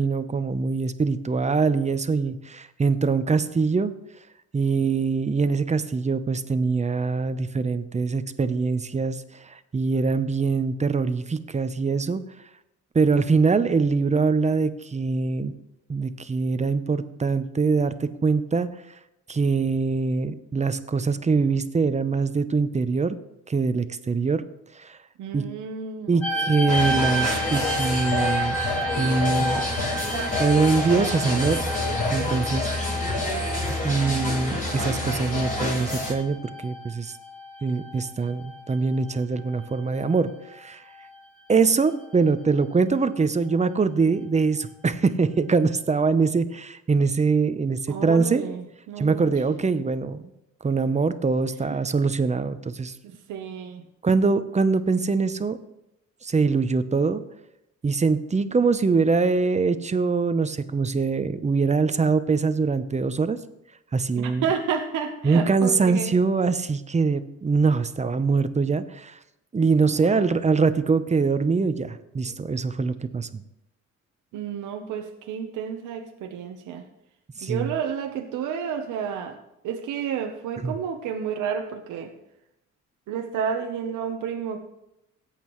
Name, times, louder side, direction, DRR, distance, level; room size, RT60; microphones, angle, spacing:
voice 1, 0.0-3.9 4.5-12.2 12.9-15.5 15.9-18.7 19.3-23.2 23.5-24.4 24.7-25.0 25.3-25.5 26.1-28.6 29.0-29.6 30.4-31.6 32.1-32.7 33.8-36.4 36.6-37.1 37.6-40.8 41.5-48.4 49.0-50.3 50.6-52.9 54.0-55.6 56.2-57.2 57.8-63.4 63.9-64.5 65.2-69.2 69.5-73.4 77.4-77.7 80.6-80.7, right 4 dB, 25° right, 12 dB, 0.7 m, -23 dB
voice 2, 25.2-26.6 32.8-33.2 47.9-49.3 53.3-53.8 64.2-66.1 69.9-70.4 74.3-76.8 77.4-79.4 79.6-82.1 83.1-84.6, right 7 dB, 80° right, 5 dB, 0.9 m, -31 dB
sound 1, 26.2-39.2 39.4-40.2 41.0-41.2, equal, 5° left, 2.9 m, -32 dB
sound 2, 26.7-36.1, left 1 dB, 25° left, 4.4 m, -28 dB
16.5 x 8.4 x 3.1 m, 0.86 s
cardioid pair, 90°, 30 cm